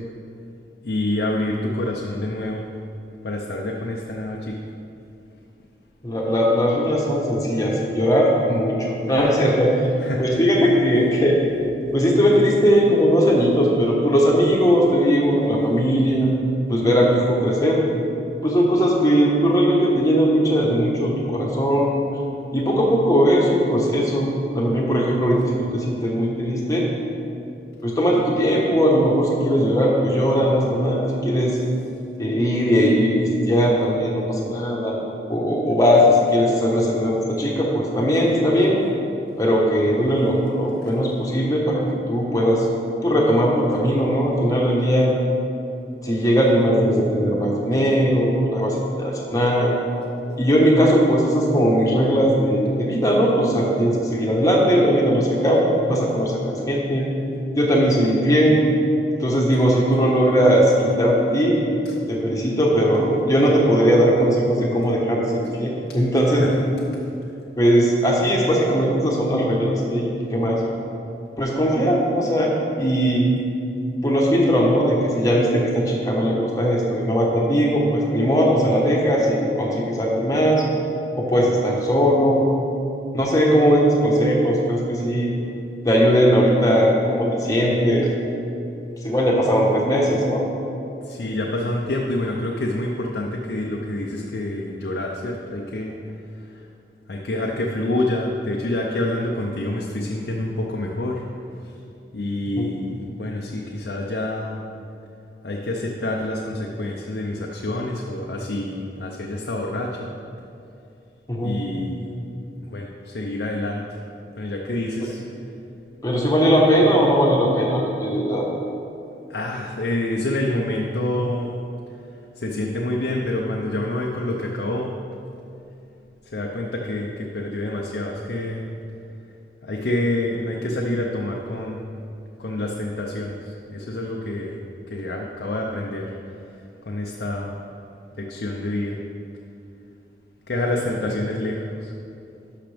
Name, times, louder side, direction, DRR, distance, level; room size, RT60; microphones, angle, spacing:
voice 1, 0.8-2.7 3.2-4.6 10.0-10.3 66.3-66.5 91.0-96.0 97.1-101.2 102.1-104.6 105.4-110.1 111.4-112.1 112.7-113.8 114.4-115.2 119.3-121.5 122.4-124.9 126.3-128.7 129.6-131.8 132.4-134.6 134.9-136.1 136.9-137.6 138.2-139.0 140.5-141.9, left 1 dB, 70° left, -1 dB, 0.6 m, -27 dB
voice 2, 6.0-9.7 10.2-11.4 11.9-16.3 16.7-17.8 18.4-21.9 22.5-26.8 27.8-31.6 32.2-35.0 35.3-38.7 39.4-41.8 42.1-42.6 43.0-45.1 46.0-49.7 50.4-57.1 57.5-58.6 59.2-61.6 62.1-66.5 67.6-70.6 71.4-72.5 72.8-73.3 74.0-80.6 81.2-82.5 83.1-85.3 85.8-88.1 89.0-90.4 102.6-102.7 111.3-111.6 115.0-115.1 116.0-118.5, equal, 20° left, -3 dB, 1.2 m, -19 dB
12.0 x 5.8 x 3.4 m, 2.6 s
head